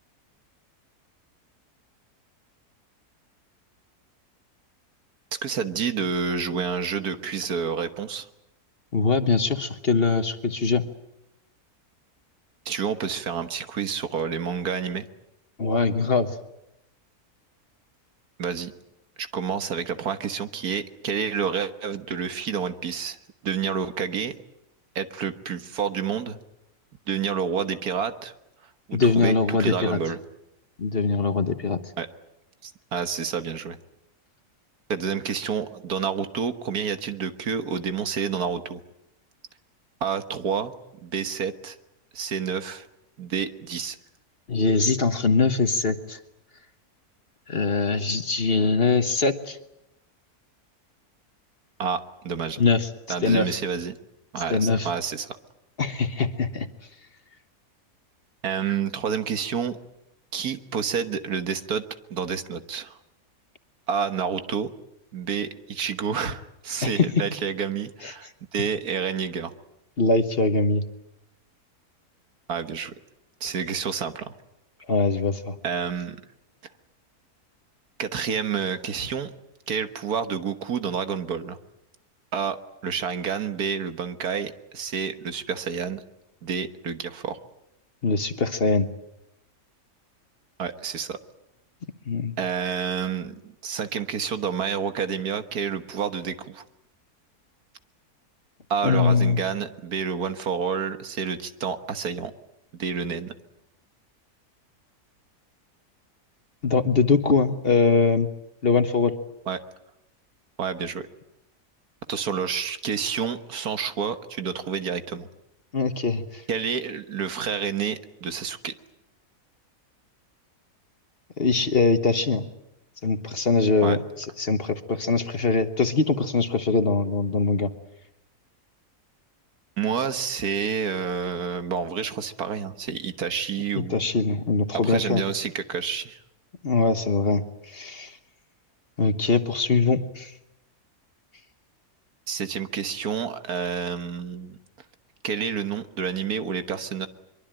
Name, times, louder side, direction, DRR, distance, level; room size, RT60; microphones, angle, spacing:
voice 1, 5.4-8.3 12.7-15.1 18.4-18.7 19.2-23.2 23.4-24.3 25.0-26.4 27.1-28.3 28.9-30.2 32.0-32.1 32.6-33.8 34.9-38.8 40.0-40.7 41.0-41.8 42.1-42.9 43.2-44.0 51.8-52.6 53.1-54.0 54.3-55.4 58.4-59.8 60.3-61.8 62.1-63.0 63.9-64.7 65.1-69.5 72.5-72.9 73.4-74.4 75.6-76.2 78.0-79.3 79.7-81.6 82.3-82.6 82.8-86.0 86.4-87.4 90.6-91.2 92.4-96.6 98.7-102.3 102.7-103.3 109.5-109.6 110.6-111.1 112.1-115.3 116.5-118.7 123.8-124.0 129.8-134.0 134.8-136.2 142.3-144.6 145.2-147.1, right 6 dB, 75° right, 10 dB, 1.8 m, -29 dB
voice 2, 8.9-10.9 15.6-16.4 28.9-30.0 30.8-31.8 44.5-46.2 47.5-49.6 52.6-52.9 53.2-53.6 54.5-54.9 55.8-56.7 66.8-67.1 68.0-68.1 70.0-70.8 74.9-75.5 88.0-88.9 92.1-92.3 98.8-99.4 106.6-108.3 108.6-109.1 115.7-116.4 121.4-122.4 123.0-127.7 133.7-135.2 136.6-138.2 139.0-140.3, left 4 dB, 40° left, 9 dB, 1.4 m, -22 dB
23.5 x 23.5 x 8.9 m, 0.85 s
omnidirectional pair, 1.6 m